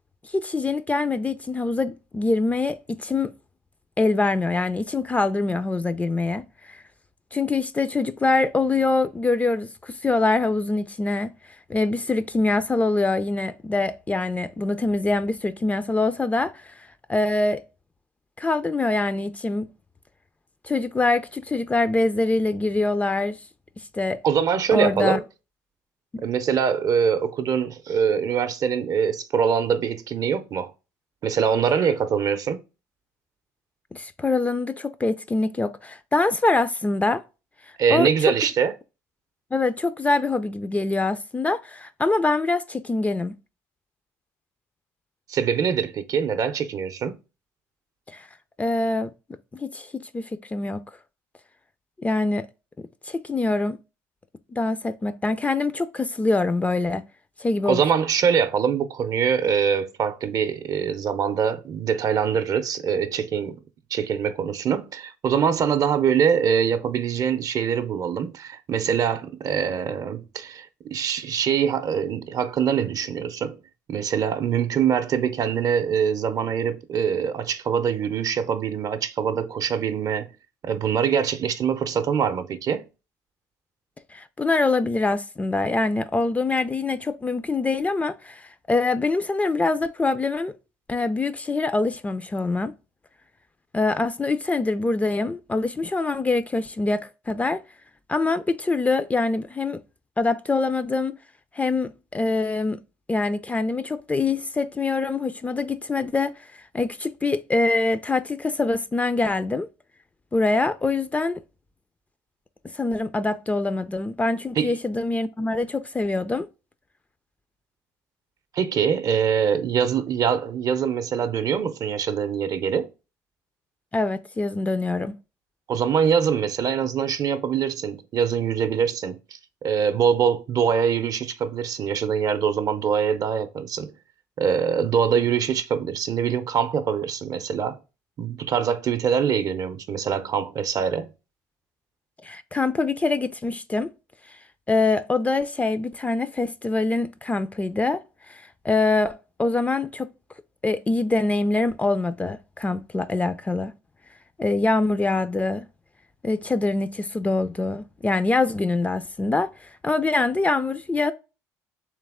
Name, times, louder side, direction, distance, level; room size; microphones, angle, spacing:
voice 1, 0.2-3.3 4.0-6.8 7.3-11.3 11.7-16.7 17.1-17.6 18.4-19.7 20.6-23.4 23.9-24.2 24.7-25.2 26.1-26.2 33.9-37.2 37.9-38.1 39.5-43.4 48.1-48.3 48.6-49.1 49.5-50.8 52.0-52.5 52.8-53.8 54.5-57.0 57.4-57.8 84.1-90.5 90.9-92.7 93.7-97.6 98.1-99.8 100.2-101.2 101.6-102.8 103.1-106.3 106.7-109.7 110.3-111.4 112.7-116.5 123.9-125.1 142.2-143.9 144.7-148.0 148.3-150.1 150.6-153.7 154.4-155.7 156.2-161.1, left 3 dB, 20° left, 0.4 m, -24 dB
voice 2, 24.2-25.2 26.2-30.7 31.2-32.6 37.8-38.7 45.3-47.2 57.7-63.6 63.9-73.6 73.9-80.3 80.6-82.9 114.6-114.8 118.5-122.9 125.7-129.2 129.6-133.9 134.4-137.8 138.2-141.1, right 7 dB, 50° right, 0.6 m, -23 dB
3.4 x 3.3 x 3.4 m
supercardioid pair, 80°, 8 cm